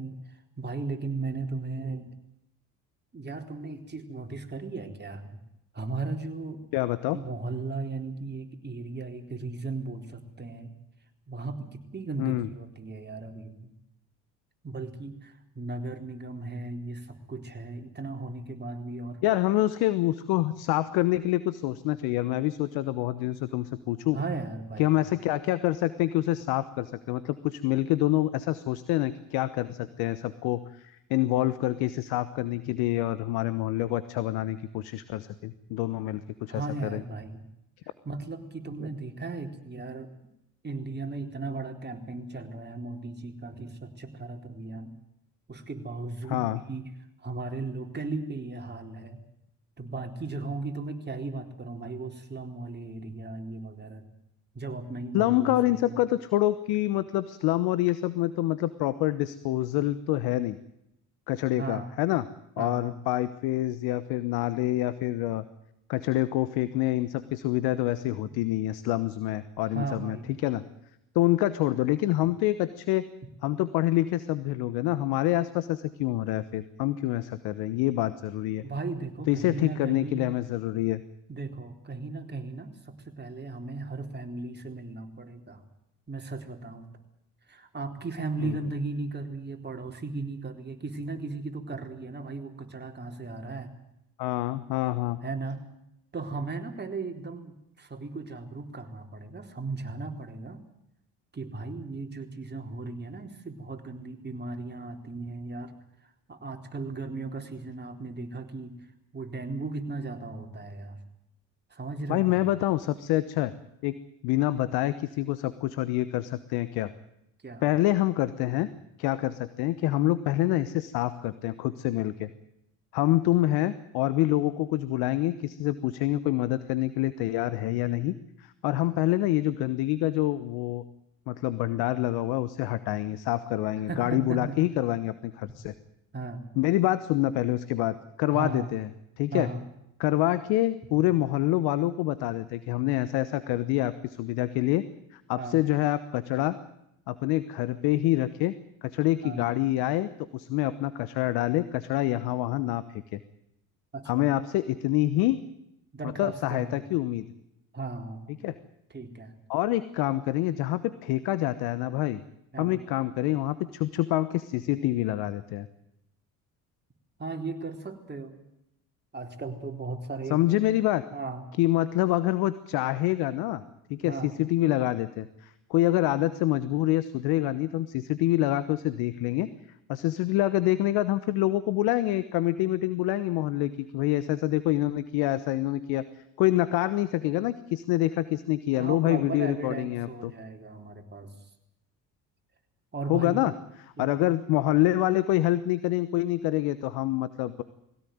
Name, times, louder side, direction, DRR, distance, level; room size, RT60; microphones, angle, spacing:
voice 1, 0.0-2.1 3.1-5.4 5.7-6.6 7.1-10.7 11.3-13.7 14.6-19.2 24.1-25.0 36.5-37.4 38.0-40.1 40.6-44.9 45.5-46.9 47.2-49.2 49.8-54.1 54.5-56.0 61.6-61.9 62.6-62.9 69.7-70.4 78.6-80.3 81.3-85.6 86.1-86.9 87.5-93.7 95.2-95.6 96.1-100.6 101.3-105.7 106.3-108.8 109.1-111.0 111.7-112.4 117.4-117.6 133.9-134.6 136.1-136.5 138.3-138.7 139.3-139.6 145.4-145.6 149.2-149.5 153.9-154.3 155.9-156.8 157.7-158.4 158.9-159.3 162.5-162.7 167.2-168.3 169.1-170.4 171.1-171.4 174.0-174.4 188.8-191.3 192.9-193.6 194.0-194.1, right 3 dB, 25° right, 4 dB, 4.1 m, -36 dB
voice 2, 6.7-7.2 12.2-12.5 19.2-24.2 24.8-37.0 46.3-46.6 55.1-60.6 61.3-62.2 62.6-65.4 65.9-70.2 70.4-70.6 71.1-73.1 73.4-78.6 79.3-81.0 88.4-88.6 94.2-95.2 112.1-113.5 113.8-114.0 114.2-116.9 117.6-118.7 119.0-122.3 122.9-128.1 128.4-130.8 131.3-135.7 136.6-138.9 139.2-139.5 140.0-144.8 145.1-146.6 147.1-148.5 148.8-153.2 154.1-155.4 156.2-157.2 158.4-158.5 159.5-162.2 162.6-165.7 170.3-171.0 171.6-173.6 173.9-179.5 179.9-186.0 186.4-190.3 193.1-193.5 194.0-197.6, left 15 dB, 70° left, 15 dB, 1.2 m, -26 dB
21.0 x 17.0 x 9.5 m, 0.81 s
hypercardioid pair, 65°, 39 cm